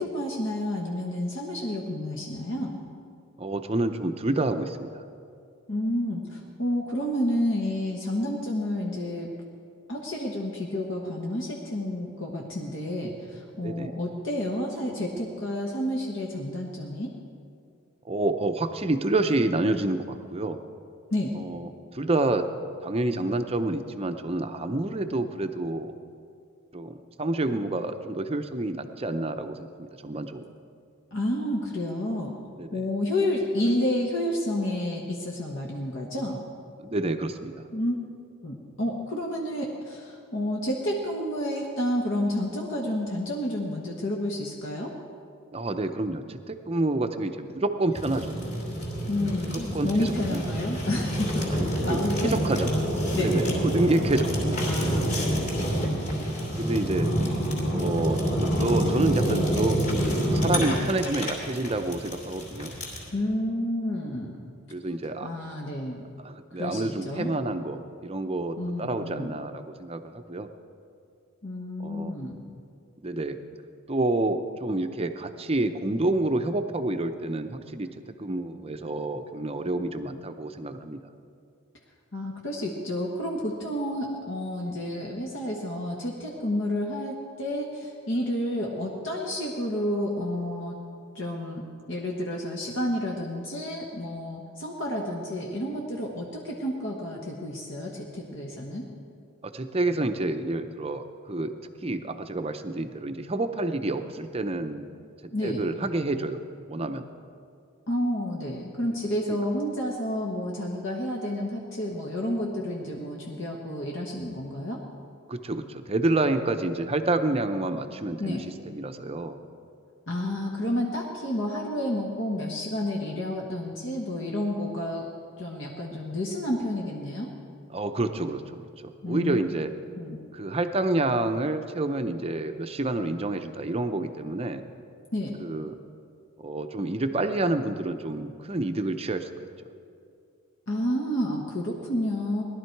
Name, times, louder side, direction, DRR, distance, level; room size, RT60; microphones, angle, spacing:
voice 1, 0.0-2.8 5.7-9.3 9.9-17.1 21.1-21.3 31.1-32.3 32.7-36.4 37.7-38.0 38.4-44.9 49.1-51.5 51.8-52.7 53.1-53.6 54.6-55.6 63.1-64.4 65.2-66.1 66.6-67.3 68.6-69.3 71.4-72.4 82.1-90.7 91.1-98.8 105.3-105.6 107.9-114.8 118.2-118.4 120.1-125.1 125.4-127.3 129.0-129.4 130.0-130.2 135.1-135.4 140.7-142.4, left 1 dB, 60° left, -1 dB, 1.3 m, -30 dB
voice 2, 3.4-5.0 13.6-13.9 18.0-20.6 21.4-22.5 22.8-25.9 26.7-30.5 32.6-32.8 36.8-37.5 45.5-48.3 49.5-50.4 51.5-52.7 53.1-54.7 56.2-57.1 57.7-62.7 64.7-65.3 66.2-70.5 71.8-72.1 73.0-73.4 73.9-77.9 78.2-81.0 99.4-101.5 101.8-104.9 105.4-106.4 106.7-107.0 115.3-118.4 118.7-119.4 127.7-129.7 130.3-134.6 135.4-135.7 136.4-139.5, right 2 dB, 25° right, 8 dB, 0.6 m, -28 dB
Fire, 47.9-63.1, equal, 35° left, 2.8 m, -27 dB
18.5 x 12.0 x 4.6 m, 2.4 s
head